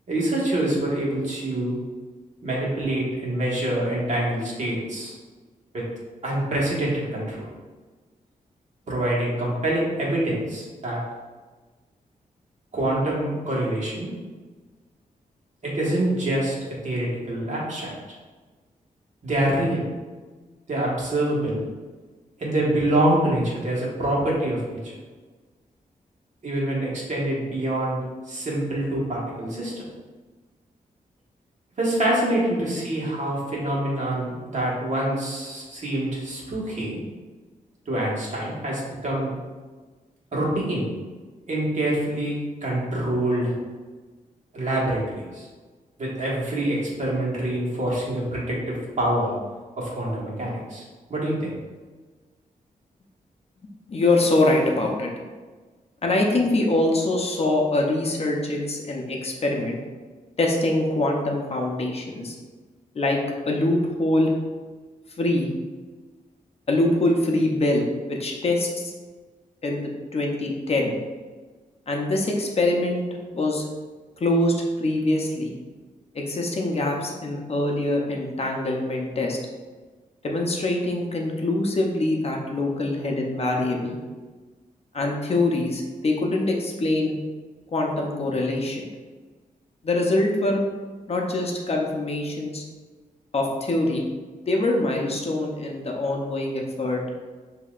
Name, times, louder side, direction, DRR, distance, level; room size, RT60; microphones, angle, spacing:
voice 1, 0.1-1.8 2.4-5.1 5.7-5.9 6.2-7.5 8.9-11.0 12.7-14.1 15.6-17.9 19.2-19.9 20.7-21.7 22.4-24.8 26.4-28.0 28.3-29.8 31.8-37.0 37.8-39.3 40.3-40.9 41.5-43.5 44.5-45.5 46.0-49.3 49.8-50.8 51.1-51.5, right 1 dB, 55° right, -5 dB, 1.4 m, -25 dB
voice 2, 53.9-55.1 56.0-59.8 60.4-62.4 62.9-63.2 63.5-64.3 65.2-65.5 66.7-68.9 69.6-71.0 71.9-73.0 73.3-73.6 74.2-75.6 76.1-79.4 80.2-84.0 84.9-87.1 87.7-88.8 89.8-90.6 91.1-92.6 93.3-94.0 94.5-97.0, left 2 dB, 45° left, 0 dB, 0.6 m, -24 dB
7.2 x 2.8 x 2.4 m, 1.4 s
wide cardioid pair, 120°, 15 cm